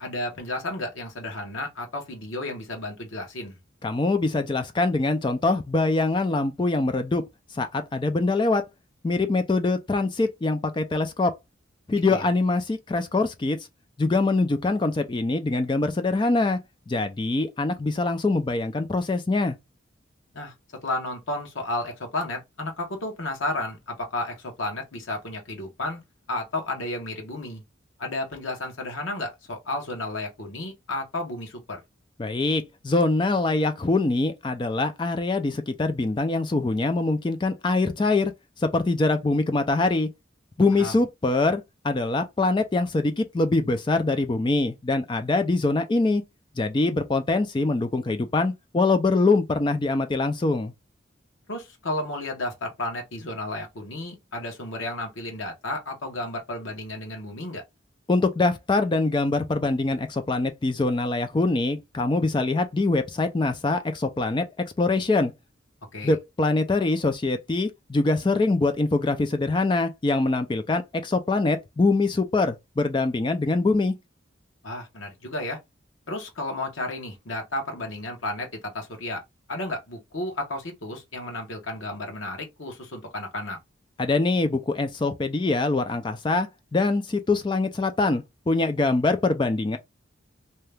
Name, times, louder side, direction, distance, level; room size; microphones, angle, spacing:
voice 1, 0.0-3.6 12.1-12.3 20.3-20.5 20.8-26.0 26.3-27.6 28.0-31.8 40.8-41.0 51.5-57.6 65.9-66.1 74.6-75.6 76.1-79.2 79.5-83.6, left 2 dB, 85° left, 1.1 m, -32 dB
voice 2, 3.8-7.2 7.5-8.6 9.0-11.3 11.9-13.6 14.0-16.6 16.9-19.6 32.2-38.3 38.6-40.1 40.6-46.2 46.6-50.7 58.1-64.5 64.8-65.3 66.0-73.9 84.0-89.8, left 3 dB, 25° left, 0.3 m, -24 dB
2.8 x 2.3 x 3.3 m
head